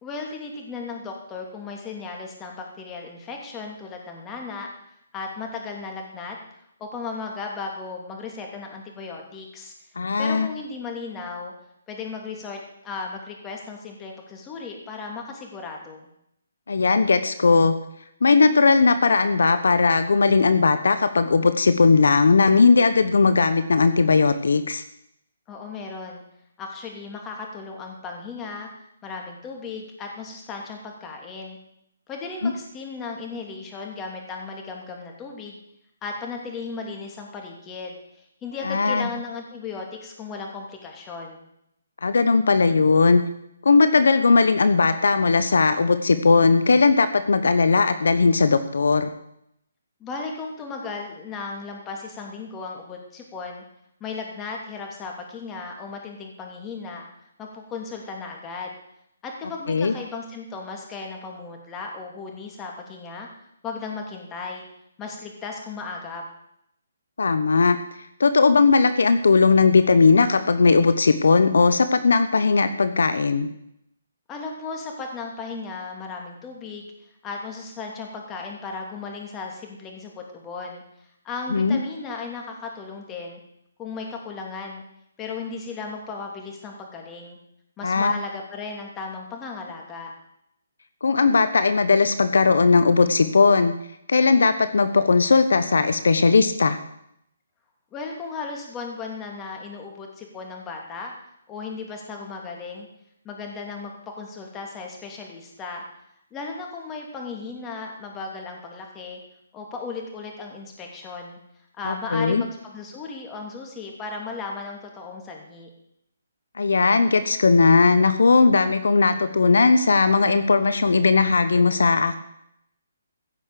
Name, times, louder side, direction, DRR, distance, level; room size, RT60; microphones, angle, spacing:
voice 1, 0.0-4.7 5.1-6.4 6.8-9.7 10.2-11.5 11.9-16.1 25.5-26.2 26.6-28.7 29.0-31.6 32.1-35.6 36.0-41.5 50.0-53.6 54.0-57.0 57.4-58.7 59.2-63.3 63.6-64.7 65.0-66.2 74.3-76.9 77.2-80.8 81.2-83.4 83.8-84.8 85.2-87.4 87.8-90.1 97.9-101.1 101.5-102.9 103.2-105.8 106.3-109.2 109.5-111.4 111.8-115.7, left 4 dB, 15° left, 1 dB, 2.9 m, -35 dB
voice 2, 10.0-10.5 16.7-17.7 18.2-24.8 32.4-32.5 38.6-39.1 42.0-43.2 43.6-49.1 59.7-59.9 67.2-67.8 68.2-73.5 81.5-81.8 87.8-88.1 91.0-93.7 94.1-96.8 111.8-112.4 116.6-122.1, left 4 dB, 75° left, 11 dB, 1.1 m, -18 dB
16.0 x 6.5 x 8.4 m, 0.76 s
hypercardioid pair, 155°, 0 cm